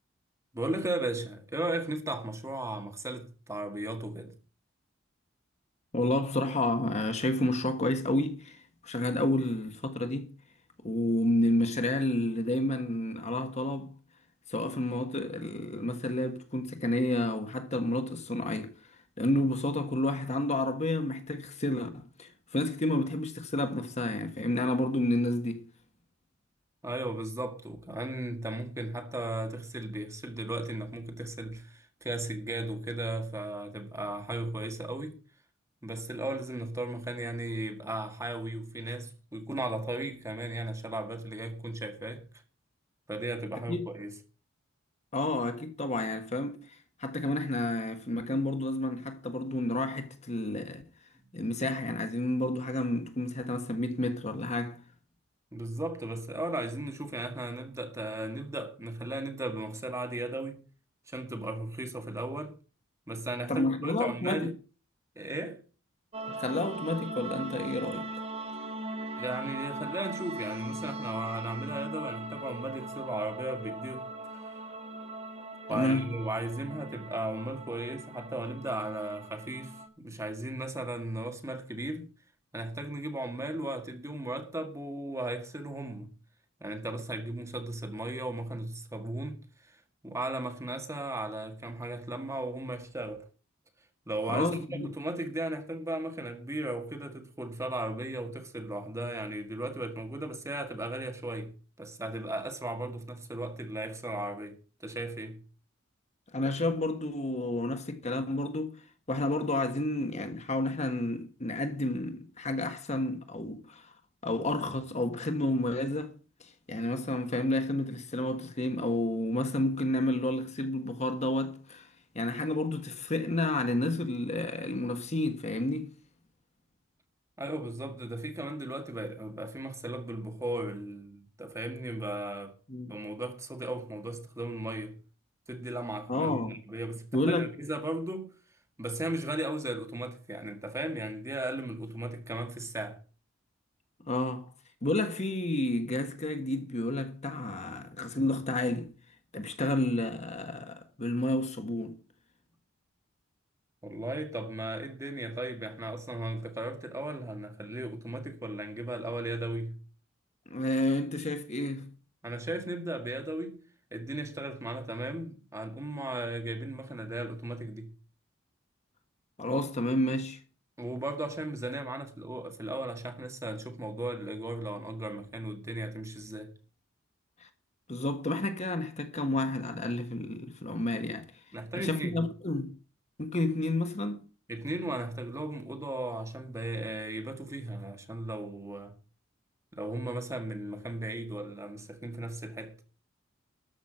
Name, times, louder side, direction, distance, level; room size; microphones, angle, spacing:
voice 1, 0.5-4.4 26.8-35.2 35.8-42.3 43.1-44.1 55.5-60.6 61.1-62.6 63.1-64.5 65.2-65.6 69.2-74.6 75.7-82.1 82.5-86.2 86.6-93.3 94.1-105.4 127.4-132.6 132.9-135.0 135.5-138.4 138.8-143.0 153.8-159.8 162.2-163.6 163.9-167.9 170.8-176.5 181.5-182.3 184.5-189.0 189.7-192.8, right 1 dB, 15° right, 1.9 m, -36 dB
voice 2, 5.9-10.3 10.8-13.9 14.5-25.6 43.7-43.9 45.1-50.8 51.3-54.8 63.5-64.5 66.4-68.1 75.7-76.1 94.3-94.9 106.3-108.8 109.1-113.9 114.2-116.1 116.4-121.9 122.1-125.9 132.7-133.0 136.1-136.6 137.1-137.4 144.1-144.5 144.8-148.9 149.3-151.9 160.5-161.9 169.4-170.4 177.4-177.5 177.9-181.2 181.7-182.7 183.2-184.2, left 1 dB, 35° left, 1.4 m, -30 dB
sound 1, 66.1-79.9, right 2 dB, 30° right, 1.4 m, -40 dB
13.0 x 6.1 x 7.7 m
head